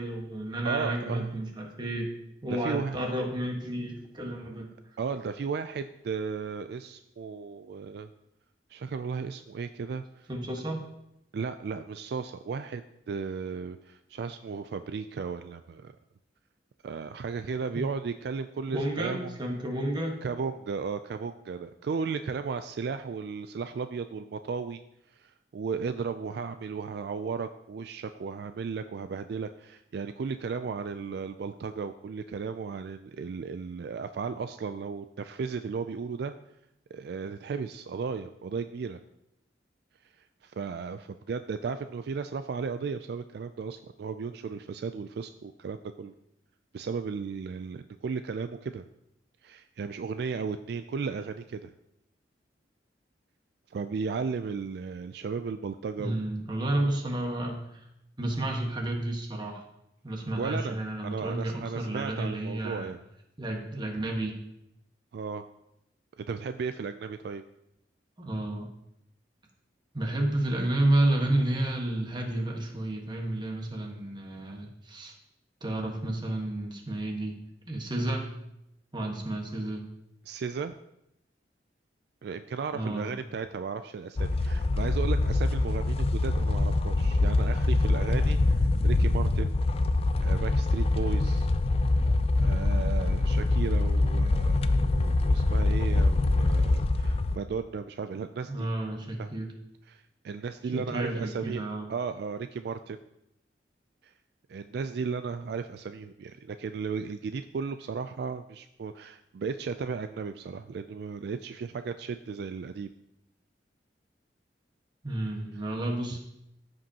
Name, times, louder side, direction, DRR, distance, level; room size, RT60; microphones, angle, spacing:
voice 1, 0.0-2.1 2.4-4.7 10.3-10.9 17.7-17.8 18.7-20.2 56.0-57.8 58.2-59.6 60.0-62.9 63.4-64.3 68.2-68.7 69.9-75.1 75.6-77.3 77.6-78.2 78.9-79.8 82.7-83.2 98.5-99.4 100.7-101.9 115.0-116.2, right 1 dB, 25° right, 1 dB, 1.4 m, -31 dB
voice 2, 0.6-1.4 2.5-3.0 5.0-8.1 8.7-10.3 11.3-15.9 16.8-19.3 20.2-24.8 25.1-36.3 36.9-39.0 40.4-46.1 46.7-48.8 49.4-51.7 53.7-56.3 60.4-63.0 65.1-65.4 66.2-67.4 80.2-80.7 82.2-89.5 90.2-91.5 92.4-98.7 99.2-99.3 99.9-101.6 101.9-103.0 104.0-104.1 104.5-112.9, right 5 dB, 65° right, 10 dB, 0.3 m, -35 dB
Masonry heater at cabin, 84.2-97.4, left 2 dB, 35° left, 0.4 m, -24 dB
14.5 x 5.2 x 2.9 m, 0.82 s
head